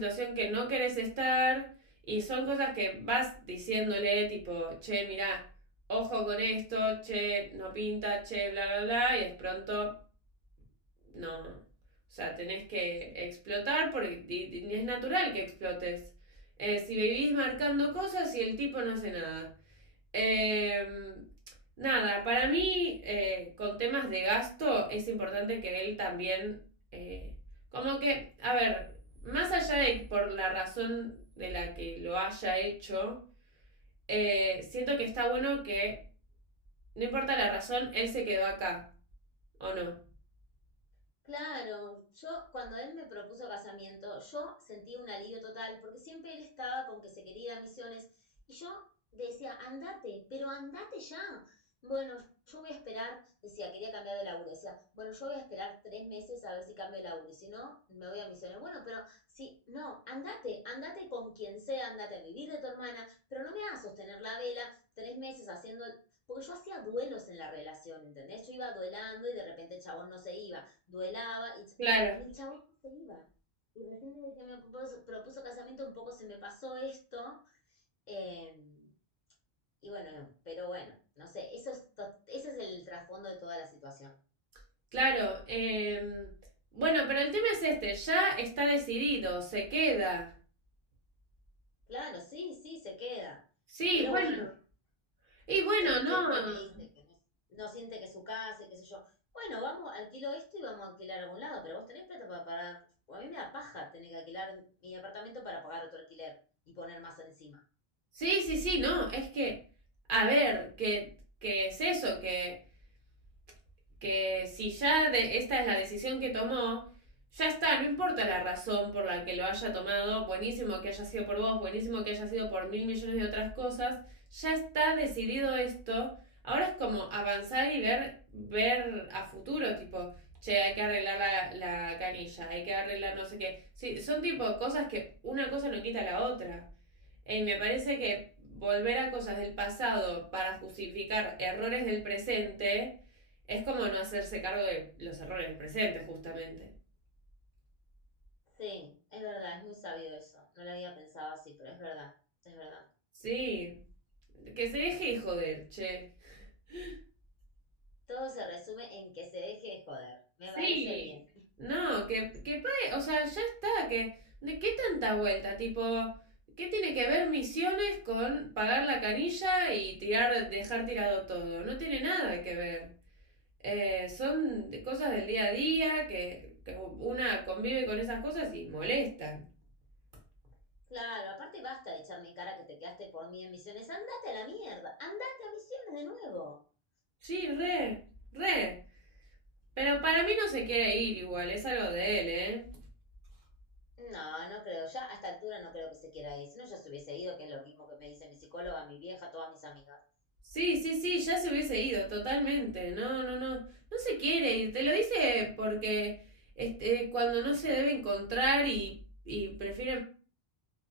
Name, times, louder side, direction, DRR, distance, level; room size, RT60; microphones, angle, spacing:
voice 1, 0.0-1.7 2.1-5.4 5.9-9.9 11.1-11.6 12.1-16.0 16.6-19.5 20.1-21.2 21.8-26.6 26.9-27.3 27.7-28.8 29.2-33.2 34.1-36.0 37.0-38.8 39.6-40.0 71.8-72.2 84.9-86.3 86.7-90.3 93.7-94.5 95.5-96.7 108.1-109.6 110.1-111.1 111.4-112.6 114.0-116.8 117.3-124.0 124.3-126.1 126.4-130.1 130.4-136.6 137.3-138.2 138.5-142.9 143.5-146.7 153.2-153.7 154.4-156.4 156.7-156.9 160.6-161.1 161.6-164.2 164.4-166.2 166.6-172.9 173.6-176.4 176.7-179.4 187.2-188.0 188.3-188.8 189.8-192.7 200.5-203.6 203.9-206.2 206.6-209.0 209.3-210.0, right 1 dB, 60° right, 0 dB, 0.8 m, -32 dB
voice 2, 41.2-48.0 48.5-48.8 49.1-51.6 51.8-65.9 66.3-71.7 72.1-72.6 72.8-73.2 73.8-77.4 78.1-78.9 79.8-84.1 91.9-93.4 93.9-94.5 95.8-97.0 97.5-99.0 99.3-106.3 106.7-107.6 148.5-152.1 152.4-152.8 158.1-161.4 180.9-186.6 194.0-200.0, left 2 dB, 55° left, 0 dB, 0.6 m, -43 dB
2.3 x 2.1 x 2.5 m, 0.37 s
omnidirectional pair, 1.0 m